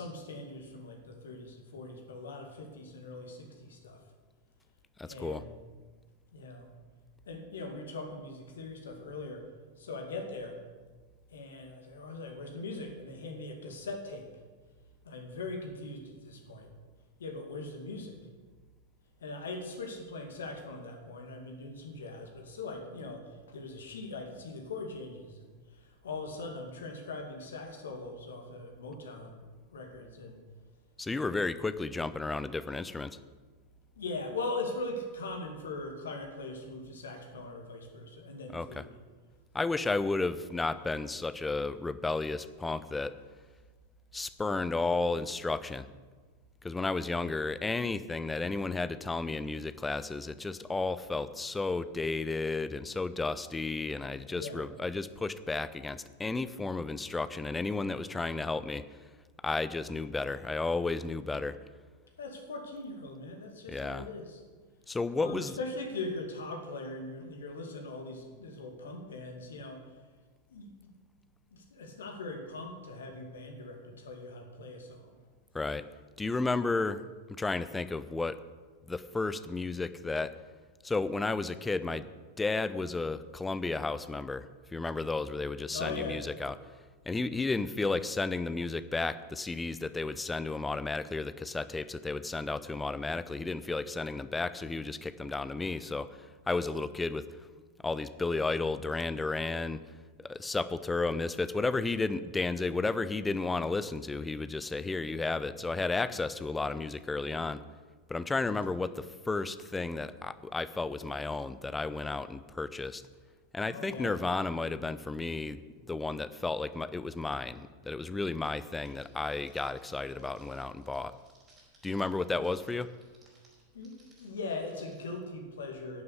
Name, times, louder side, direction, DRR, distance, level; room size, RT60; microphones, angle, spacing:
voice 1, 0.0-4.0 5.0-5.6 6.3-6.7 7.3-9.4 9.8-10.6 11.3-14.4 15.0-16.7 17.2-18.2 19.2-29.5 29.7-30.4 34.0-38.8 54.3-54.6 62.2-64.4 65.2-69.8 70.5-70.9 71.5-75.2 85.7-86.2 113.6-114.2 123.7-126.0, left 3 dB, 65° left, 3 dB, 2.3 m, -41 dB
voice 2, 5.0-5.4 31.0-33.2 38.5-38.9 39.5-43.1 44.1-45.9 46.6-58.8 59.4-61.6 63.7-64.1 64.9-65.6 75.5-75.9 76.2-78.4 78.9-80.3 80.8-82.1 82.4-86.6 87.1-97.3 97.8-99.8 100.2-107.6 108.1-113.0 113.5-115.6 115.9-121.1 121.8-122.9, left 3 dB, 10° left, 13 dB, 0.6 m, -33 dB
Crackle, 118.8-125.0, right 2 dB, 20° right, 4.9 m, -65 dB
11.5 x 7.7 x 8.4 m, 1.4 s
figure-of-eight pair, 90°, 0 cm